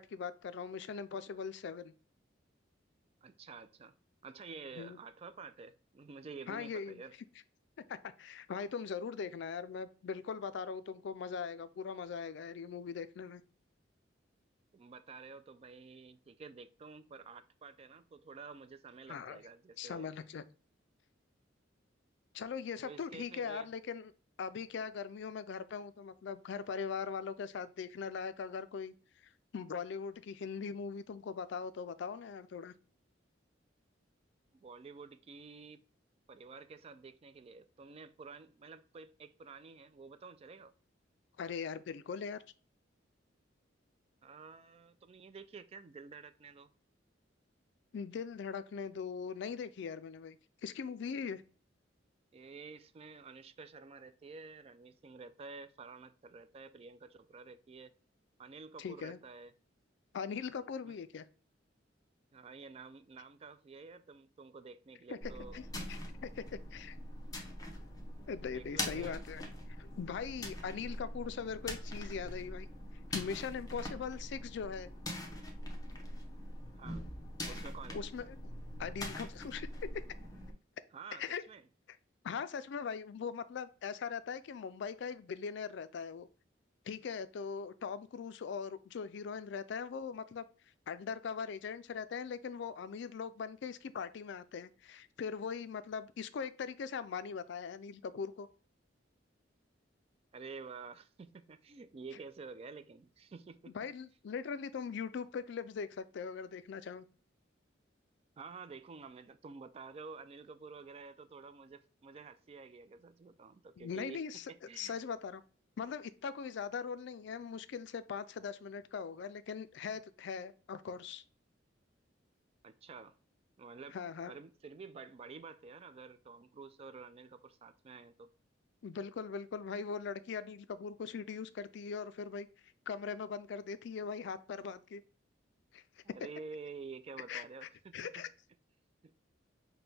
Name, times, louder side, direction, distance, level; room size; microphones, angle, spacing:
voice 1, 0.0-1.9 4.8-5.0 6.5-7.0 7.9-13.4 19.1-19.4 19.8-20.4 22.3-24.1 24.4-28.9 29.5-32.7 41.4-42.4 47.9-51.4 58.8-59.2 60.1-61.2 65.1-67.0 68.3-69.4 70.0-72.7 73.1-74.9 77.9-78.4 78.8-80.0 81.1-81.4 82.2-86.3 86.9-90.4 90.9-98.5 103.7-107.1 113.8-114.5 114.8-115.4 115.8-121.2 123.9-124.3 128.8-132.5 132.9-135.0 135.7-135.8 137.3-138.3, left 6 dB, 65° left, 0.4 m, -41 dB
voice 2, 3.2-3.9 4.2-7.1 14.7-20.1 22.8-23.7 34.5-35.8 36.3-40.7 44.2-46.7 52.3-57.9 58.4-59.5 60.8-60.9 62.3-65.6 68.5-69.2 76.8-77.0 77.5-78.0 80.9-81.2 81.5-81.7 100.3-103.7 108.4-114.2 114.5-115.0 122.6-123.2 123.6-124.0 124.3-128.3 136.1-138.1, right 4 dB, 30° right, 0.3 m, -50 dB
sound 1, 65.2-80.5, left 1 dB, 20° left, 0.8 m, -43 dB
6.0 x 2.2 x 3.3 m
head